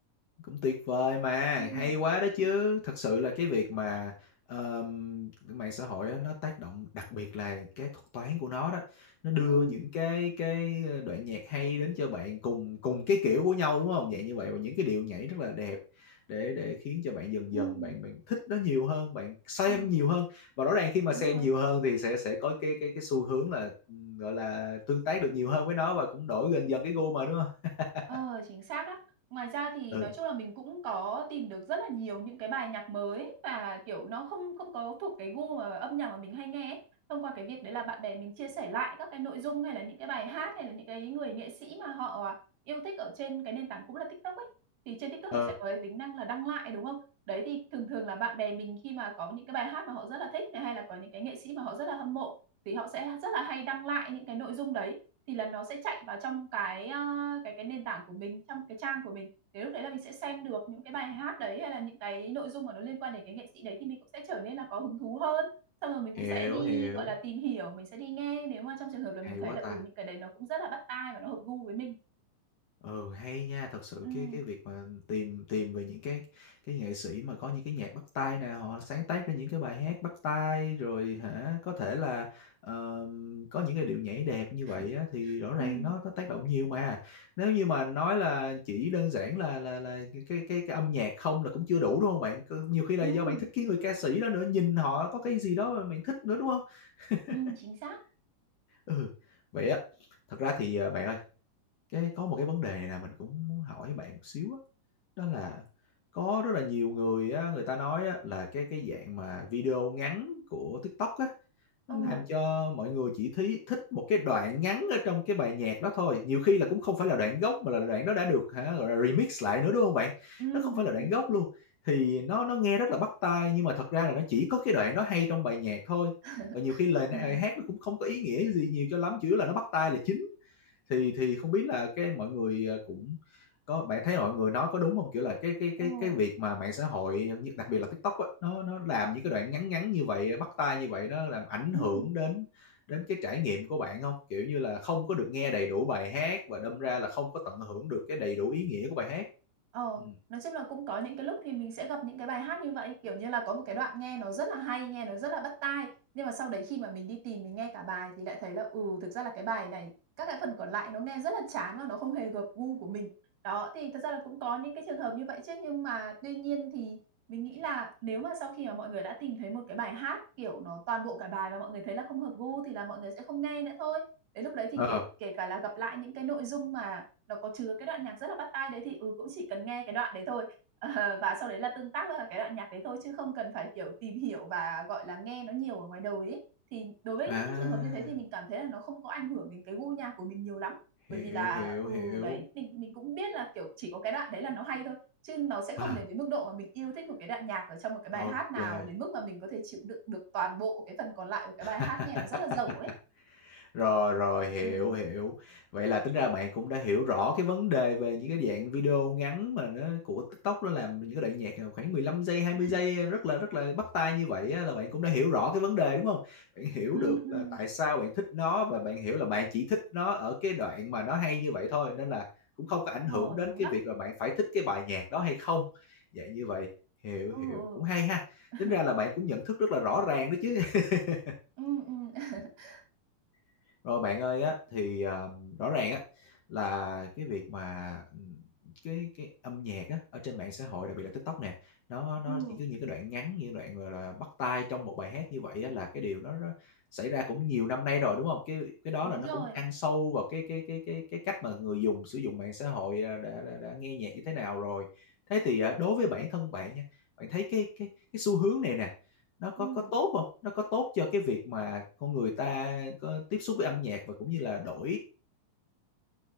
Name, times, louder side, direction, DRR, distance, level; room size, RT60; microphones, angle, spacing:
voice 1, 0.5-4.1 4.5-7.9 8.1-27.5 27.8-27.9 29.9-30.1 45.3-45.5 66.2-67.1 69.2-69.8 72.8-97.4 98.9-99.1 99.5-99.8 100.3-101.2 101.9-104.6 105.2-105.6 106.1-111.3 111.9-121.5 121.8-126.1 126.5-130.3 130.9-133.2 133.7-149.2 150.0-150.1 174.8-175.0 187.3-188.1 191.1-192.4 195.8-196.0 198.1-198.8 201.6-202.1 203.4-222.2 222.7-225.6 226.1-226.7 227.0-231.2 233.8-236.0 236.5-238.4 238.8-241.5 241.9-246.5 246.9-254.9 255.3-256.8 257.2-257.9 258.1-258.9 259.4-265.0, left 6 dB, 65° left, 2 dB, 1.7 m, -31 dB
voice 2, 1.6-1.9 9.4-9.8 17.5-18.0 19.7-19.9 21.1-21.5 28.1-29.0 29.3-36.8 37.1-42.4 42.7-44.5 44.9-52.3 52.7-55.0 55.3-59.3 59.5-65.5 65.8-72.0 74.0-74.4 84.7-84.9 85.2-85.9 93.0-93.5 97.3-98.0 111.9-112.3 120.4-121.2 126.2-126.8 127.1-127.4 135.8-136.2 141.7-142.1 149.7-150.0 150.3-159.9 160.2-163.1 163.4-167.0 167.3-174.1 174.3-180.5 180.8-186.4 186.7-190.8 191.1-195.0 195.2-202.9 204.6-204.9 212.6-212.8 216.9-217.6 223.1-223.7 227.3-227.9 228.5-228.8 231.6-232.8 242.2-242.6 249.0-249.6 259.6-259.9, right 7 dB, 85° right, 4 dB, 3.0 m, -36 dB
12.0 x 4.9 x 2.4 m, 0.34 s
omnidirectional pair, 3.7 m